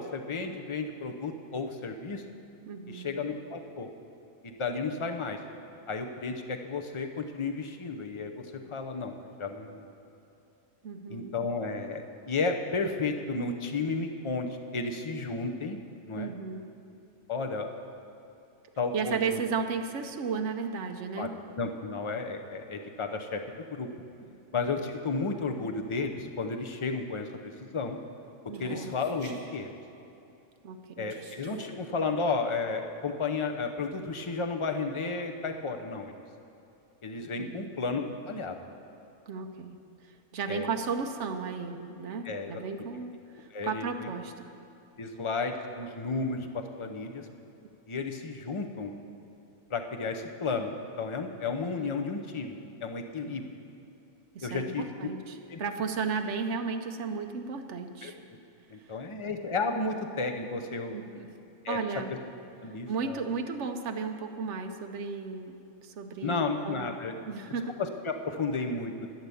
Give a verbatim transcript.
Você vende, vende produto ou serviço uhum. e chega no platô. E dali não sai mais. Aí o cliente quer que você continue investindo. E aí você fala, não, já não. Uhum. Então, é... E é perfeito que o meu time me conte, eles se juntem, não é? Uhum. Olha... Tal e essa decisão tem que ser sua, na verdade, né? Não, não é, é, é de cada chefe do grupo. Mas eu sinto muito orgulho deles quando eles chegam com essa decisão, porque eles falam entre eles. Okay. É, eles não ficam falando, ó, é, companhia, é, produto X já não vai render, cai fora. Não, eles, eles vêm com um plano detalhado. Ok. Já vem é, com a solução aí, né? É, já vem com, é, com a proposta. Slides, os números, com as planilhas. E eles se juntam para criar esse plano. Então, é, um, é uma união de um time, é um equilíbrio. Isso eu é já importante. Tive... Para funcionar bem, realmente isso é muito importante. Então, é, é algo muito técnico. Assim, eu, Olha, é, muito, muito bom saber um pouco mais sobre... sobre... Não, nada. Desculpa se me aprofundei muito.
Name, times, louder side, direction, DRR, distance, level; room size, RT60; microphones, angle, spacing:
voice 1, 0.0-2.2 2.9-3.9 4.6-5.4 5.9-8.4 8.7-9.9 11.1-14.5 14.7-15.8 16.1-16.3 17.3-17.7 18.8-19.4 21.2-21.3 21.6-23.9 24.5-28.0 28.6-29.7 31.0-36.1 37.0-38.6 40.5-40.7 42.2-42.6 43.5-44.1 45.0-47.3 47.9-49.0 49.7-53.4 54.4-54.8 55.5-55.6 58.0-58.1 58.7-60.9 61.6-61.8 62.6-63.2 66.2-67.1 68.0-68.9, left 4 dB, 30° left, 5 dB, 0.6 m, -33 dB
voice 2, 2.7-3.1 10.8-11.3 16.2-16.7 18.9-21.4 28.5-28.9 30.6-31.1 37.4-37.7 39.3-39.8 40.3-44.3 53.2-53.4 54.3-54.7 55.0-58.1 60.9-61.3 61.7-62.1 62.9-66.9 67.3-67.7, right 5 dB, 60° right, 6 dB, 1.1 m, -34 dB
Human voice, 28.5-29.5 31.1-31.7, right 3 dB, 90° right, 1.8 m, -47 dB
12.0 x 9.6 x 7.1 m, 2.8 s
omnidirectional pair, 1.5 m